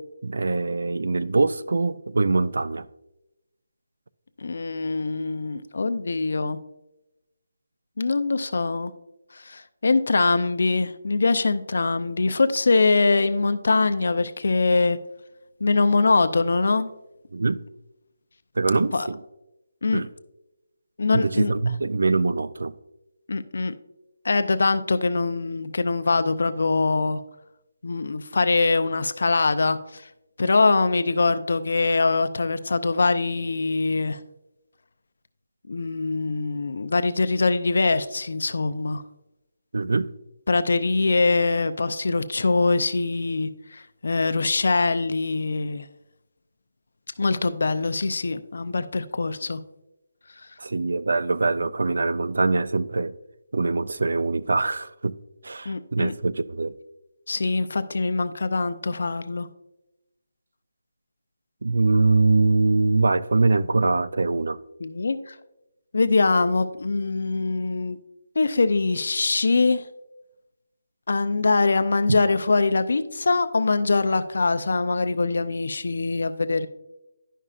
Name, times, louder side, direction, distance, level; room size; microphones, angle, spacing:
voice 1, 0.0-2.9 17.3-17.6 18.6-19.2 19.9-20.1 21.1-22.7 39.7-40.1 50.6-53.1 53.5-55.1 55.4-56.7 61.6-64.6 72.1-72.2, right 3 dB, 75° right, 0.3 m, -23 dB
voice 2, 4.4-6.6 8.0-8.9 9.3-15.0 15.6-16.9 18.9-19.1 19.8-20.0 21.0-21.5 23.3-23.7 24.2-27.2 27.8-30.1 30.4-34.2 35.7-39.0 40.5-45.8 47.2-49.6 55.7-56.1 57.3-59.5 64.8-65.4 65.9-68.0 68.4-69.8 71.1-76.7, left 3 dB, 60° left, 0.5 m, -23 dB
11.0 x 5.5 x 2.4 m
hypercardioid pair, 175°, 0 cm